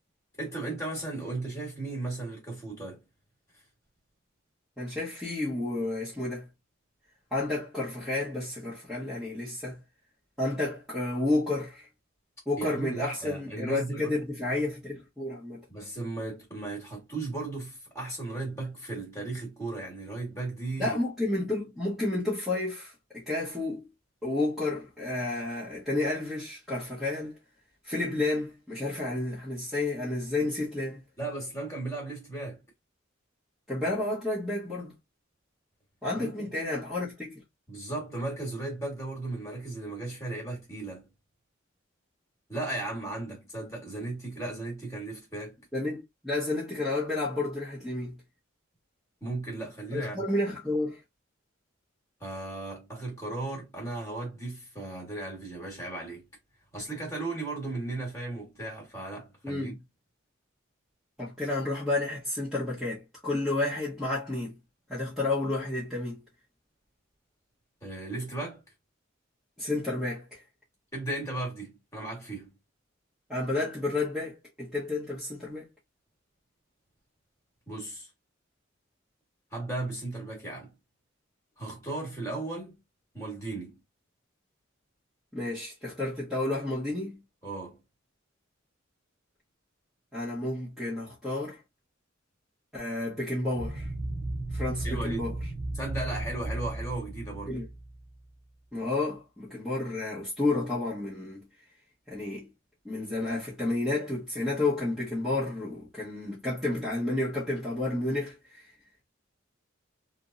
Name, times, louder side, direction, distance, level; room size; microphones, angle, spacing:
voice 1, 0.3-3.0 12.6-14.2 15.7-21.0 31.2-32.6 36.2-36.3 37.7-41.1 42.5-45.6 49.2-50.3 52.2-56.3 56.7-59.7 67.8-68.6 70.9-72.5 77.7-78.1 79.5-80.7 81.6-82.7 83.1-83.8 87.4-87.8 94.8-95.3 95.7-97.6, right 2 dB, 15° left, 1.5 m, -36 dB
voice 2, 4.8-6.5 7.3-9.8 10.4-11.8 12.5-15.6 20.8-23.9 24.2-27.3 27.9-31.0 33.7-34.9 36.0-37.4 45.7-48.2 49.9-51.0 59.4-59.8 61.2-64.6 64.9-66.2 69.6-70.4 73.3-75.7 85.3-87.2 90.1-91.6 92.7-93.9 94.5-95.3 97.5-97.7 98.7-101.4 102.1-102.5 102.8-108.4, left 2 dB, ahead, 1.0 m, -31 dB
sound 1, 93.6-98.2, right 2 dB, 25° right, 0.7 m, -35 dB
3.4 x 2.0 x 2.5 m
head